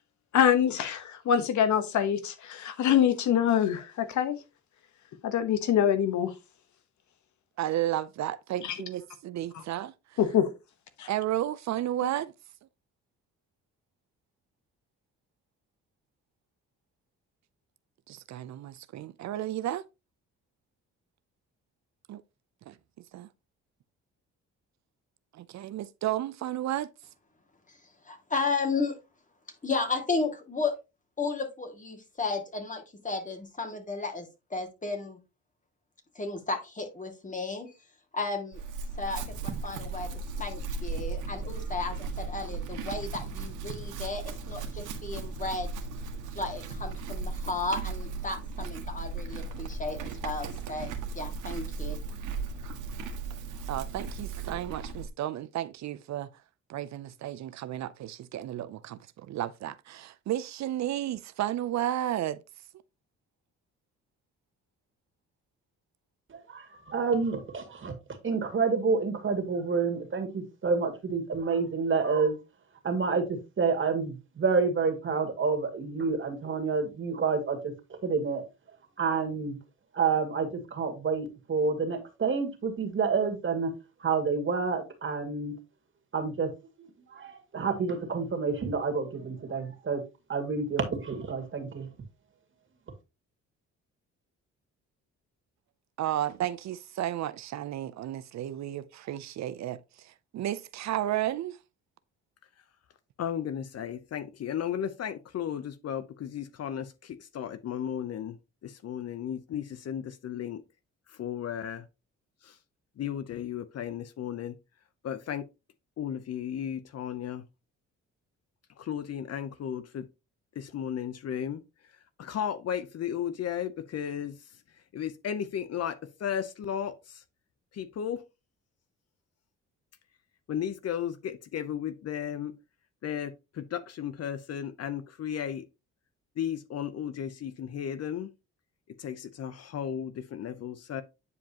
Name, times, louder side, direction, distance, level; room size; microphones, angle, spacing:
voice 1, 0.3-4.4 5.2-6.3 8.6-8.7 10.2-10.5 11.0-11.1, left 9 dB, 70° left, 1.1 m, -25 dB
voice 2, 7.6-9.9 11.1-12.3 18.1-19.9 22.1-22.2 22.7-22.8 23.1-23.3 25.3-26.9 53.7-56.3 56.7-62.4 96.0-101.6, right 12 dB, 65° right, 0.5 m, -33 dB
voice 3, 28.1-29.0 29.6-30.8 31.2-35.2 36.2-37.7 38.1-38.6 39.0-45.7 46.3-52.0, left 3 dB, 25° left, 2.2 m, -33 dB
Chewing mastication / Livestock farm animals working animals, 38.5-55.1, right 4 dB, 80° right, 1.5 m, -36 dB
voice 4, 66.3-68.0 68.2-72.4 72.8-78.4 79.0-79.6 79.9-83.7 84.0-85.6 86.1-86.5 87.1-90.0 90.3-91.9, right 5 dB, 40° right, 2.3 m, -29 dB
voice 5, 103.2-108.4 108.6-110.6 111.1-111.9 112.4-112.6 113.0-114.5 115.0-115.4 116.0-117.4 118.8-120.0 120.6-121.6 122.2-124.4 124.9-127.2 127.7-128.2 130.5-132.5 133.0-135.6 136.4-138.3 139.0-141.0, left 9 dB, 55° left, 0.7 m, -34 dB
9.5 x 4.9 x 2.9 m
cardioid pair, 90°, 30 cm